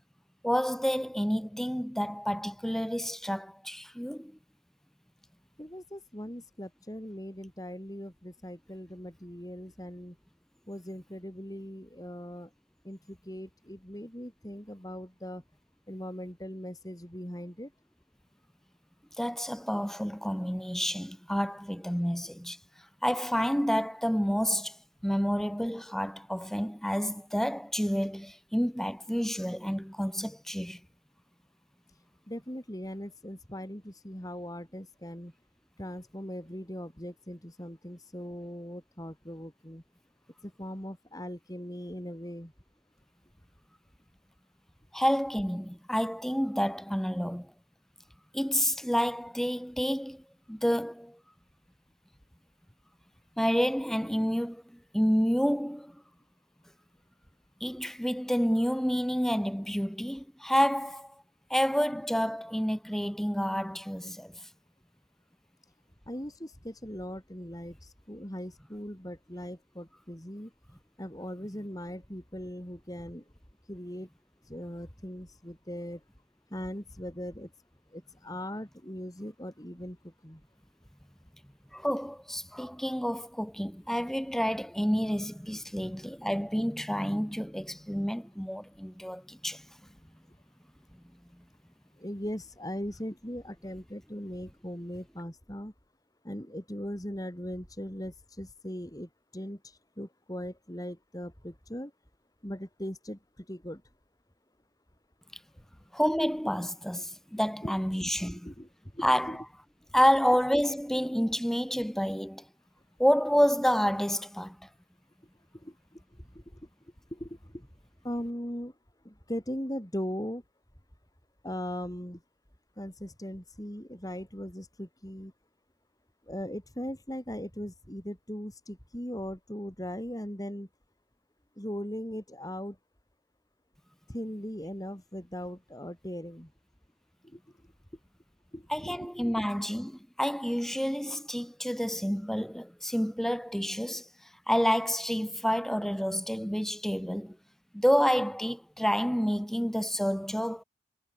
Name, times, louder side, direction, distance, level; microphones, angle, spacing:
voice 1, 0.4-4.3 19.2-22.6 23.0-24.8 25.0-30.8 44.9-47.5 48.3-50.2 50.5-51.2 53.4-56.0 57.6-61.1 61.5-64.5 81.7-89.6 105.9-108.5 109.0-109.4 109.9-112.4 113.0-114.7 138.7-144.1 144.5-147.4 147.7-150.6, equal, ahead, 1.9 m, -29 dB
voice 2, 5.6-10.2 10.7-12.5 12.8-15.4 15.9-17.7 32.3-35.3 35.8-39.8 40.4-42.5 66.0-70.5 71.0-73.3 73.7-74.1 74.4-76.0 76.5-77.5 77.9-80.4 92.0-95.7 96.2-101.9 102.4-103.8 107.6-107.7 108.3-108.7 108.9-109.4 115.5-116.6 117.1-117.7 118.0-118.7 119.0-120.4 121.4-122.2 122.8-125.3 126.3-130.7 131.6-132.8 134.1-136.5 137.2-137.4 138.5-139.1 139.4-139.5, equal, 20° left, 4.9 m, -39 dB
head